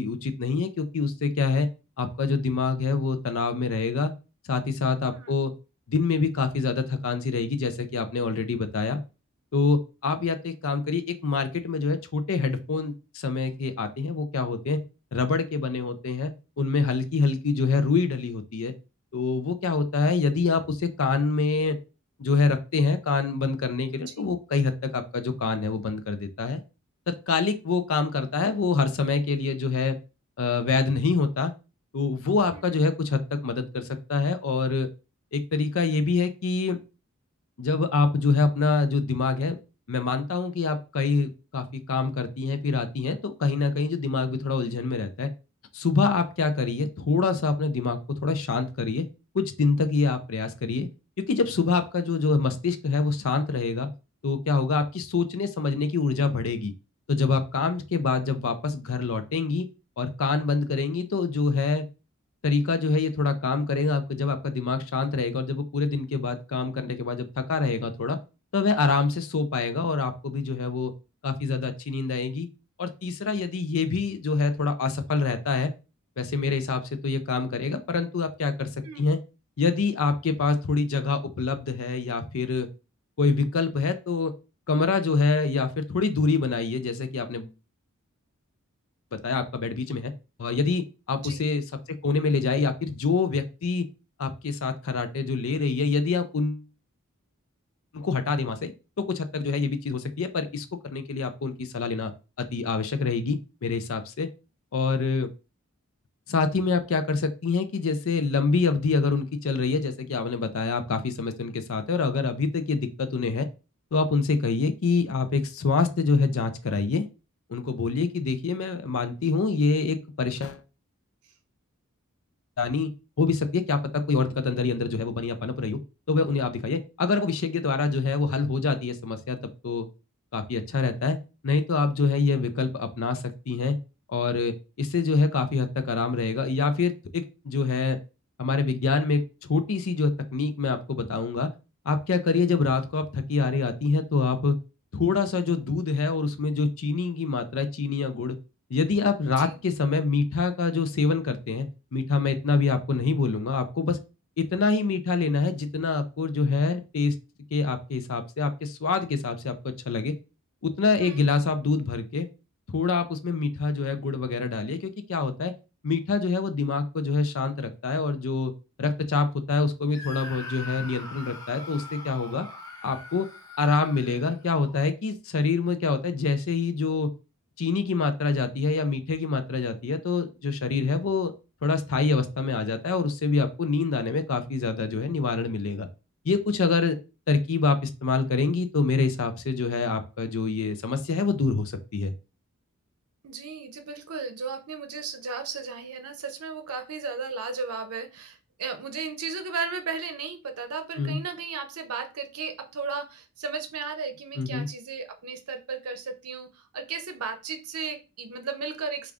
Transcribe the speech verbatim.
उचित नहीं है क्योंकि उससे क्या है, आपका जो दिमाग है वो तनाव में रहेगा। साथ ही साथ आपको दिन में भी काफ़ी ज़्यादा थकान-सी रहेगी जैसा कि आपने ऑलरेडी बताया। तो आप या तो एक काम करिए, एक मार्केट में जो है छोटे हेडफ़ोन समय के आते हैं, वो क्या होते हैं, रबड़ के बने होते हैं, उनमें हल्की-हल्की जो है रुई डली होती है। तो वो क्या होता है, यदि आप उसे कान में जो है रखते हैं, कान बंद करने के लिए, तो जी। वो कई हद तक आपका जो कान है वो बंद कर देता है। तत्कालिक वो काम करता है, वो हर समय के लिए जो है अ, वैध नहीं होता, तो वो आपका जो है कुछ हद तक मदद कर सकता है। और एक तरीका ये भी है कि जब आप जो है अपना जो दिमाग है, मैं मानता हूँ कि आप कई काफ़ी काम करती हैं, फिर आती हैं, तो कहीं न कहीं जो दिमाग भी थोड़ा उलझन में रहता है। सुबह आप क्या करिए, थोड़ा-सा अपने दिमाग को थोड़ा शांत करिए, कुछ दिन तक ये आप प्रयास करिए, क्योंकि जब सुबह आपका जो जो मस्तिष्क है वो शांत रहेगा, तो क्या होगा, आपकी सोचने-समझने की ऊर्जा बढ़ेगी। तो जब आप काम के बाद जब वापस घर लौटेंगी और कान बंद करेंगी, तो जो है तरीका जो है ये थोड़ा काम करेगा। आपका जब आपका दिमाग शांत रहेगा और जब वो पूरे दिन के बाद काम करने के बाद जब थका रहेगा थोड़ा, तो वह आराम से सो पाएगा और आपको भी जो है वो काफ़ी ज़्यादा अच्छी नींद आएगी। और तीसरा, यदि ये भी जो है थोड़ा असफल रहता है, वैसे मेरे हिसाब से तो ये काम करेगा, परंतु आप क्या कर सकती हैं, यदि आपके पास थोड़ी जगह उपलब्ध है या फिर कोई विकल्प है, तो कमरा जो है या फिर थोड़ी दूरी बनाइए, जैसे कि आपने बताया आपका बेड बीच में है। अ, यदि आप जी। उसे सबसे कोने में ले जाएँ या फिर जो व्यक्ति आपके साथ खर्राटे जो ले रही है, यदि आप उन उनको हटा दें वहाँ से, तो कुछ हद तक जो है ये भी चीज़ हो सकती है, पर इसको करने के लिए आपको उनकी सलाह लेना अति आवश्यक रहेगी मेरे हिसाब से। और साथ ही में आप क्या कर सकती हैं कि जैसे लंबी अवधि अगर उनकी चल रही है, जैसे कि आपने बताया आप काफ़ी समय से उनके साथ हैं और अगर अभी तक ये दिक्कत उन्हें है, तो आप उनसे कहिए कि आप एक स्वास्थ्य जो है जाँच कराइए। उनको बोलिए कि देखिए, मैं मानती हूँ ये एक परेशा परेशानी हो भी सकती है, क्या पता कोई और दिक्कत अंदर ही अंदर जो है वो बनी या पनप रही हो, तो वह उन्हें आप दिखाइए। अगर वो विशेषज्ञ द्वारा जो है वो हल हो जाती है समस्या, तब तो काफ़ी अच्छा रहता है, नहीं तो आप जो है ये विकल्प अपना सकती हैं और इससे जो है काफ़ी हद तक आराम रहेगा। या फिर एक जो है हमारे विज्ञान में एक छोटी-सी जो तकनीक मैं आपको बताऊँगा, आप क्या करिए, जब रात को आप थकी-हारी आती हैं, तो आप थोड़ा-सा जो दूध है और उसमें जो चीनी की मात्रा है, चीनी या गुड़, यदि आप रात जी। के समय मीठा का जो सेवन करते हैं, मीठा मैं इतना भी आपको नहीं बोलूँगा, आपको बस इतना ही मीठा लेना है जितना आपको जो है टेस्ट के आपके हिसाब से, आपके स्वाद के हिसाब से आपको अच्छा लगे। उतना एक हुँ। गिलास आप दूध भर के, थोड़ा आप उसमें मीठा जो है गुड़ वगैरह डालिए, क्योंकि क्या होता है, मीठा जो है वो दिमाग को जो है शांत रखता है और जो रक्तचाप होता है उसको भी थोड़ा बहुत जो है नियंत्रण रखता है। तो उससे क्या होगा, आपको आराम मिलेगा। क्या होता है कि शरीर में क्या होता है, जैसे ही जो चीनी की मात्रा जाती है या मीठे की मात्रा जाती है, तो जो शरीर है वो थोड़ा स्थायी अवस्था में आ जाता है और उससे भी आपको नींद आने में काफ़ी ज़्यादा जो है निवारण मिलेगा। ये कुछ अगर तरकीब आप इस्तेमाल करेंगी, तो मेरे हिसाब से जो है आपका जो ये समस्या है वो दूर हो सकती है। जी, जी, बिल्कुल, जो आपने मुझे सुझाव सुझाए हैं ना, सच में वो काफ़ी ज़्यादा लाजवाब है। अ, मुझे इन चीज़ों के बारे में पहले नहीं पता था, पर कहीं हुँ, न कहीं आपसे बात करके अब थोड़ा समझ में आ रहा है कि मैं हुँ, क्या हुँ। चीज़ें अपने स्तर पर कर सकती हूँ और कैसे बातचीत से इ मतलब मिलकर एक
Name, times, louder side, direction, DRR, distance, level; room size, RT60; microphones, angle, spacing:
voice 1, 0.0-1.7 2.0-4.1 4.5-5.5 5.9-9.0 9.5-14.8 15.1-18.7 19.1-21.8 22.2-26.6 27.3-30.0 30.4-31.5 31.9-34.9 35.3-36.8 37.6-39.6 39.9-45.3 45.7-49.1 49.3-50.9 51.2-53.9 54.2-56.7 57.1-59.7 60.0-61.8 62.4-68.2 68.5-70.9 71.2-72.5 72.8-75.7 76.2-78.7 79.0-79.2 79.6-82.7 83.2-84.3 84.7-87.5 89.1-90.1 90.4-91.6 92.0-93.9 94.2-96.6 97.9-102.1 102.5-104.3 104.7-105.3 106.3-113.5 113.9-117.1 117.5-120.6 122.6-122.9 123.2-125.8 126.1-129.4 129.6-129.9 130.3-131.2 131.4-133.8 134.1-138.0 138.4-139.2 139.5-141.5 141.9-144.6 144.9-148.4 148.7-154.0 154.4-157.1 157.5-160.1 160.6-162.3 162.7-165.5 165.8-168.5 168.8-172.5 172.8-173.3 173.6-177.1 177.6-181.3 181.6-185.9 186.2-187.0 187.3-192.1 201.0-201.2 204.4-204.7, left 4 dB, 65° left, 10 dB, 0.5 m, -26 dB
Screaming, 169.9-174.8, left 3 dB, 15° left, 0.6 m, -41 dB
voice 2, 193.2-209.1, right 5 dB, 85° right, 7 dB, 0.6 m, -35 dB
3.6 x 2.5 x 3.4 m, 0.30 s
head